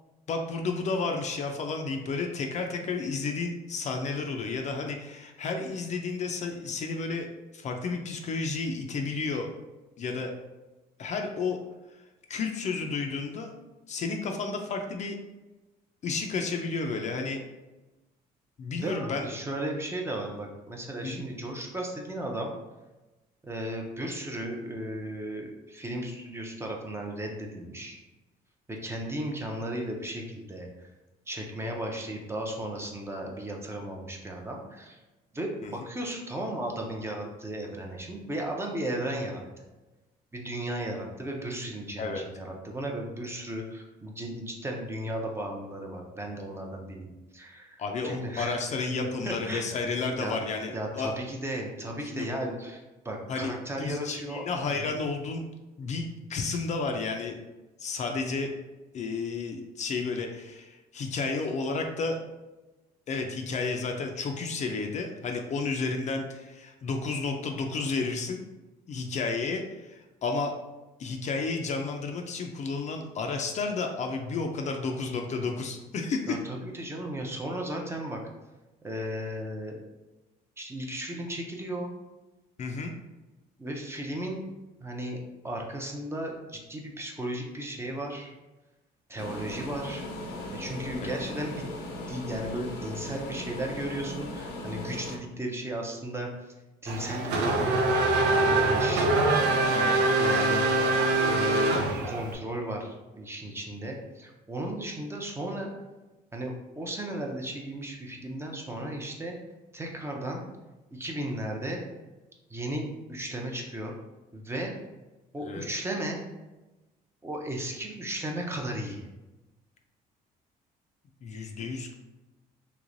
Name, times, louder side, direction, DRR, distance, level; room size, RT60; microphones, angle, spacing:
voice 1, 0.3-7.3 7.5-9.5 10.0-10.3 11.0-11.6 12.3-13.5 13.9-15.2 16.0-17.4 18.6-19.3 21.0-21.2 35.6-35.7 42.0-42.2 47.8-51.2 52.1-52.3 53.3-53.5 53.8-55.5 55.8-57.4 57.8-58.5 58.9-62.2 63.1-68.4 68.9-70.5 71.0-76.4 82.6-82.9 91.0-91.3 99.7-100.0 115.4-115.7 121.2-121.9, left 4 dB, 45° left, 3 dB, 0.4 m, -32 dB
voice 2, 18.8-22.5 23.4-28.0 28.7-30.7 31.3-35.0 35.3-39.4 40.3-47.8 48.0-48.6 49.2-50.4 50.7-54.4 54.7-54.9 76.3-78.2 78.8-79.8 80.6-81.9 83.6-84.4 84.8-85.2 85.4-88.3 89.1-90.1 90.5-91.7 92.1-96.5 96.8-97.8 98.3-99.1 100.1-100.7 101.2-105.7 106.3-109.3 109.7-110.4 110.9-111.8 112.5-113.9 114.3-114.7 115.3-116.2 117.2-119.0, right 1 dB, 15° right, 1 dB, 0.5 m, -35 dB
sound 1, 89.2-95.2, left 1 dB, 80° left, 0.6 m, -38 dB
Race car auto racing / Accelerating revving vroom, 96.9-102.3, right 2 dB, 80° right, 0.6 m, -24 dB
3.1 x 3.1 x 2.5 m, 1.1 s
cardioid pair, 110°, 17 cm